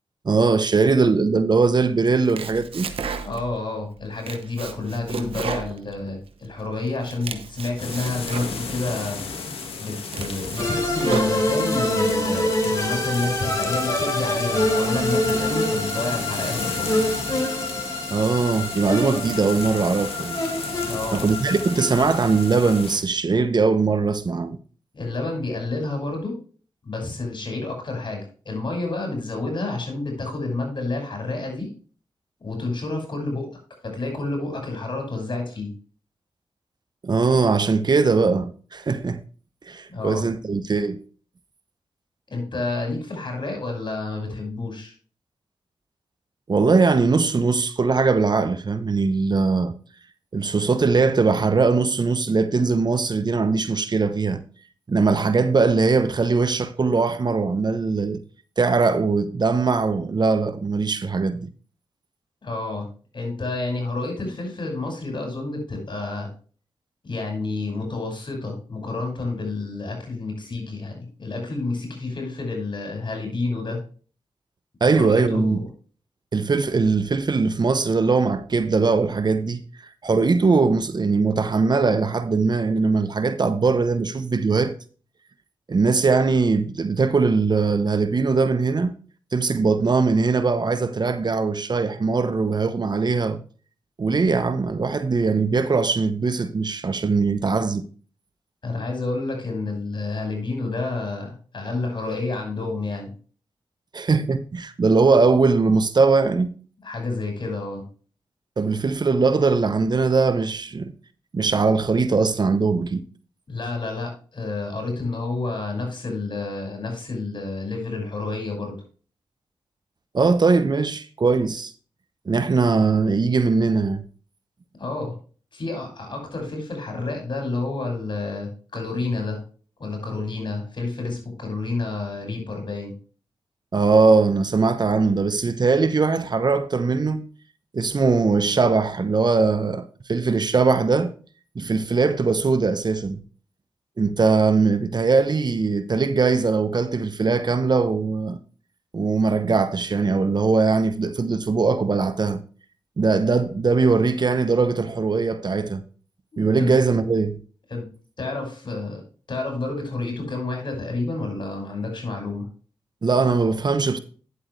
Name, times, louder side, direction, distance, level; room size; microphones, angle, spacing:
voice 1, 0.2-2.9 18.1-20.4 21.1-24.6 37.0-39.2 39.7-41.0 46.5-49.7 50.3-54.4 54.9-58.2 58.6-61.5 74.8-75.6 76.3-79.6 80.0-84.7 85.7-88.9 89.3-93.4 94.0-97.9 103.9-106.5 108.6-110.9 111.3-113.0 120.1-121.7 122.3-124.0 133.7-137.3 137.7-141.1 141.5-143.2 144.0-148.4 148.9-152.4 153.0-155.8 156.4-157.4 163.0-164.0, right 4 dB, 50° right, 0.9 m, -21 dB
Domestic sounds home sounds, 2.1-3.6 4.0-6.5 6.9-8.9 9.4-9.5 9.9-11.8, right 6 dB, 80° right, 1.0 m, -34 dB
voice 2, 3.2-9.2 9.8-17.1 20.8-21.2 24.9-26.4 26.8-31.7 32.4-33.5 33.8-35.7 39.9-40.3 42.3-44.9 62.4-62.9 63.1-66.3 67.0-73.8 74.8-75.7 98.6-103.1 106.8-107.8 113.5-118.8 124.8-125.2 125.5-129.4 129.8-132.9 156.3-156.7 157.7-157.9 158.2-159.0 159.3-162.5, left 3 dB, 55° left, 5.8 m, -29 dB
sound 1, 7.8-23.0, left 5 dB, 85° left, 1.9 m, -34 dB
sound 2, 10.6-22.8, left 1 dB, 35° left, 4.6 m, -26 dB
10.5 x 8.0 x 3.3 m
cardioid pair, 55°, 9 cm